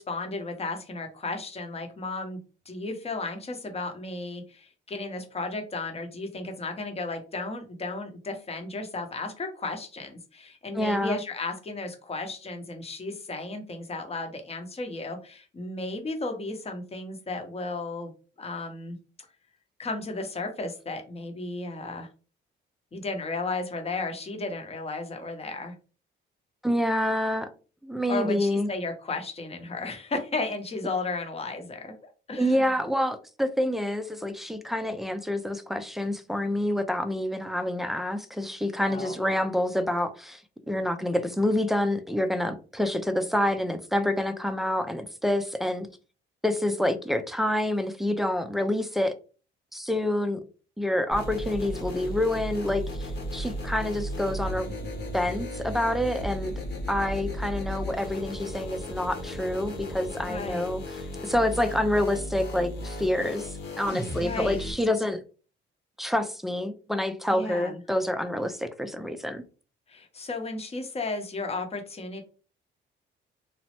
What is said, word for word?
responded with asking her a question like, "Mom, do you feel anxious about me getting this project done, or do you think it's not gonna go?" Like, don't don't defend yourself, ask her questions, and maybe Yeah. as you're asking those questions and she's saying things out loud to answer you, maybe there'll be some things that will, um, come to the surface that maybe, uh, you didn't realize were there, or she didn't realize that were there. Yeah, Or would she maybe. say you're questioning her and she's older and wiser? Yeah, well, the thing is, is like she kind of answers those questions for me without me even having to ask, because she kind of just Oh, rambles about you're not going to get this movie done, you're going to push it to the side and it's never going to come out, and it's this, and this is like your time, and if you don't release it soon, your opportunities will be ruined. Like she kind of just goes on her vent about it, and I kind of know what everything she's saying is not true because I right, know, so it's like unrealistic, like, fears, honestly, but, like, right. she doesn't trust me when I tell her Yeah. those are unrealistic for some reason. So when she says your opportunity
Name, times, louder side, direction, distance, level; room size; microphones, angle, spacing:
voice 1, 0.0-2.4 2.7-18.1 18.4-19.0 19.8-22.1 22.9-25.8 28.1-31.9 32.3-32.7 38.9-39.2 60.3-60.6 64.1-64.6 67.3-67.8 69.9-72.2, left 3 dB, 30° left, 0.8 m, -34 dB
voice 2, 10.7-11.2 26.6-27.5 27.8-28.7 32.4-40.4 40.7-45.9 46.4-49.1 49.7-50.4 50.8-54.7 55.1-56.5 56.9-65.2 66.0-69.4, left 1 dB, ahead, 0.4 m, -27 dB
sound 1, 51.1-64.7, left 1 dB, 55° left, 0.9 m, -35 dB
3.0 x 2.0 x 2.8 m
cardioid pair, 90°, 20 cm